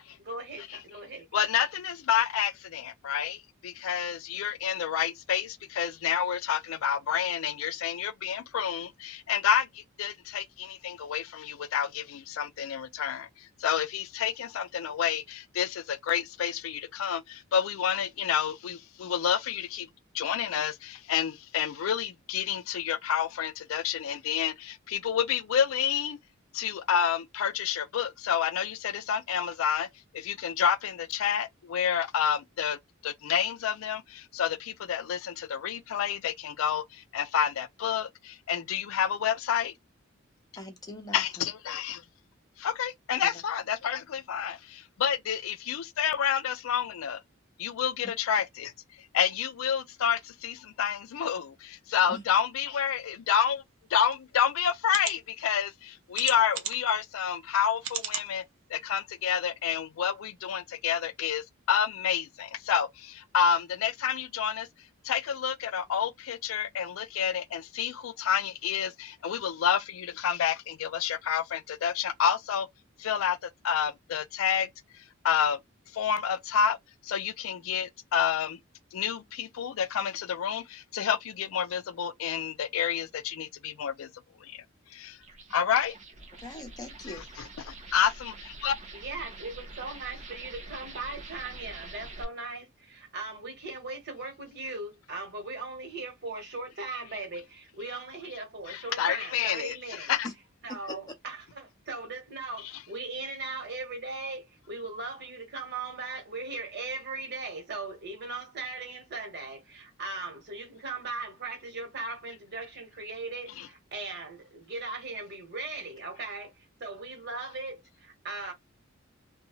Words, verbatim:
Go ahead. Go ahead. Well, nothing is by accident, right? Because you're in the right space, because now we're talking about brand and you're saying you're being pruned, and God didn't take anything away from you without giving you something in return. So if he's taking something away, this is a great space for you to come. But we want to, you know, we, we would love for you to keep joining us and, and really getting to your powerful introduction. And then people would be willing to um, purchase your book. So I know you said it's on Amazon. If you can drop in the chat where um, the, the names of them, so the people that listen to the replay, they can go and find that book. And do you have a website? I do not. I do not have. Okay, and that's fine. That's perfectly fine. But if you stay around us long enough, you will get attracted, and you will start to see some things move. So don't be worried. Don't don't don't be afraid, because we are we are some powerful women that come together, and what we're doing together is amazing. So um, the next time you join us, take a look at our old picture and look at it and see who Tanya is. And we would love for you to come back and give us your powerful introduction. Also, fill out the uh, the tagged uh, form up top so you can get um, new people that come into the room to help you get more visible in the areas that you need to be more visible in. All right? Okay, thank you. Awesome. Well, yes, it was so nice for you to come by, Tanya. That's so nice. Um, we can't wait to work with you, um, but we're only here for a short time, baby. We only here for a short thirty time. Minutes. thirty minutes. So, so just know, we in and out every day. We would love for you to come on back. We're here every day, so even on Saturday and Sunday. Um, so you can come by and practice your powerful introduction, create it, and get out here and be ready, okay? So we love it. Uh,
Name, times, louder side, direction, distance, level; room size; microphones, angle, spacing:
voice 1, 0.2-1.4 88.9-100.1 100.6-116.5 116.8-118.5, right 3 dB, 55° right, 1.2 m, -38 dB
voice 2, 1.3-13.3 13.6-19.9 20.1-26.2 26.5-29.9 30.1-32.8 33.0-39.7 41.1-42.0 42.6-47.2 47.6-48.7 49.1-53.6 53.9-58.4 58.7-64.7 65.0-72.7 73.0-74.7 75.2-75.6 75.9-76.8 77.0-78.6 78.9-84.1 84.4-84.6 84.9-85.2 85.5-85.9 87.7-88.7 98.7-100.3 102.6-102.7 113.6-113.7, left 8 dB, 85° left, 0.4 m, -29 dB
voice 3, 40.5-41.4 43.2-43.4 52.1-52.2 86.4-87.4 100.2-100.3 100.7-101.0, left 2 dB, 20° left, 0.6 m, -42 dB
Mouse Click, 54.1-54.2 54.8-55.1 56.1-56.9 57.8-58.3 58.8-58.9 59.3-59.4, right 8 dB, 85° right, 0.6 m, -35 dB
sound 1, 85.2-92.2, right 2 dB, 35° right, 0.7 m, -45 dB
2.7 x 2.3 x 2.9 m
head